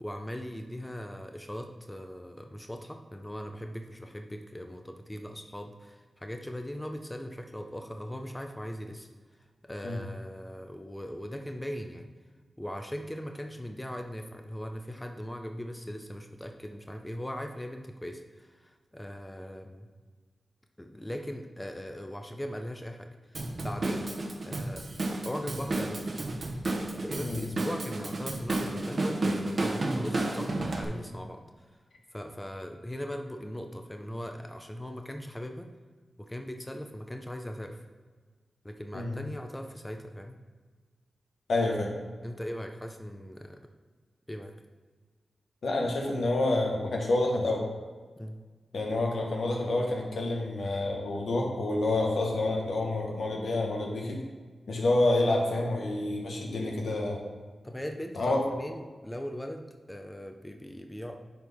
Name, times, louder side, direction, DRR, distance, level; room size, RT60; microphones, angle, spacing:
voice 1, 0.0-9.1 9.6-12.0 12.6-19.9 20.8-23.1 23.6-24.2 24.5-24.8 25.1-26.0 27.0-31.4 32.1-35.7 36.2-37.8 38.6-40.4 42.2-43.6 44.3-44.5 48.2-48.4 57.6-61.2, equal, 15° left, 4 dB, 0.7 m, -39 dB
Drum kit / Drum, 23.3-30.8, right 2 dB, 55° right, 1.0 m, -32 dB
voice 2, 41.5-41.9 45.6-47.7 48.7-54.2 54.7-57.2 58.1-58.4, left 2 dB, 75° left, 0 dB, 1.4 m, -28 dB
10.5 x 4.6 x 3.6 m, 1.5 s
cardioid pair, 55°, 0 cm